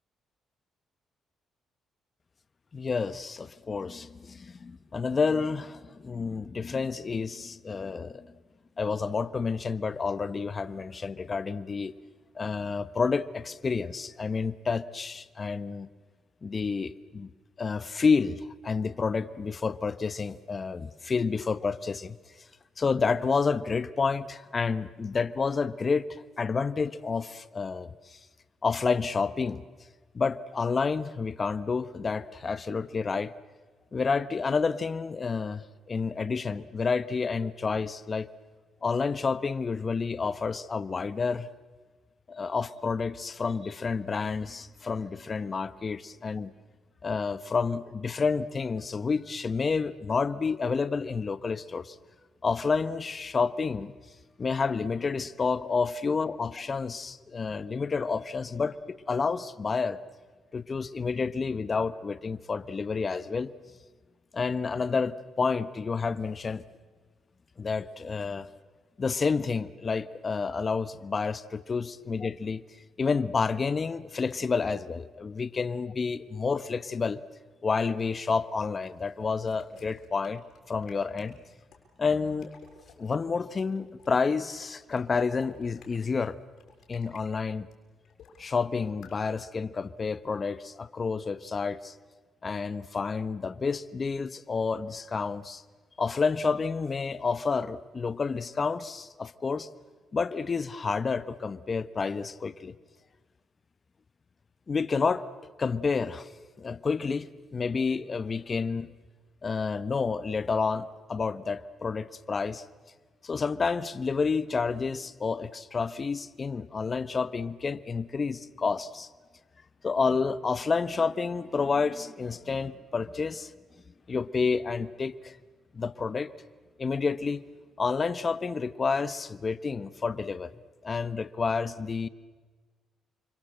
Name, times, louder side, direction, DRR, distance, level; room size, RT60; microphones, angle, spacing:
voice 1, 2.7-8.3 8.8-11.9 12.3-15.9 16.4-17.3 17.6-22.2 22.8-28.2 28.6-29.6 30.1-33.3 33.9-38.3 38.8-41.5 42.3-46.5 47.0-52.0 52.4-53.9 54.4-60.0 60.5-63.5 64.3-66.6 67.6-68.5 69.0-72.6 73.0-77.2 77.6-80.4 80.7-81.3 82.0-82.5 83.0-86.4 86.9-87.7 88.4-91.9 92.4-95.6 96.0-99.7 100.1-102.7 104.7-105.2 105.6-106.3 106.6-108.9 109.4-112.6 113.2-119.1 119.8-123.5 124.1-125.4 125.7-126.3 126.8-127.4 127.8-130.5 130.8-132.1, left 5 dB, 35° left, 14 dB, 1.0 m, -29 dB
sound 1, 78.4-83.1 83.5-86.1 86.5-87.2 87.7-87.8 88.1-88.5 88.8-89.2, left 6 dB, 70° left, 6.9 m, -55 dB
29.5 x 25.5 x 7.8 m, 1.4 s
cardioid pair, 90°, 0 cm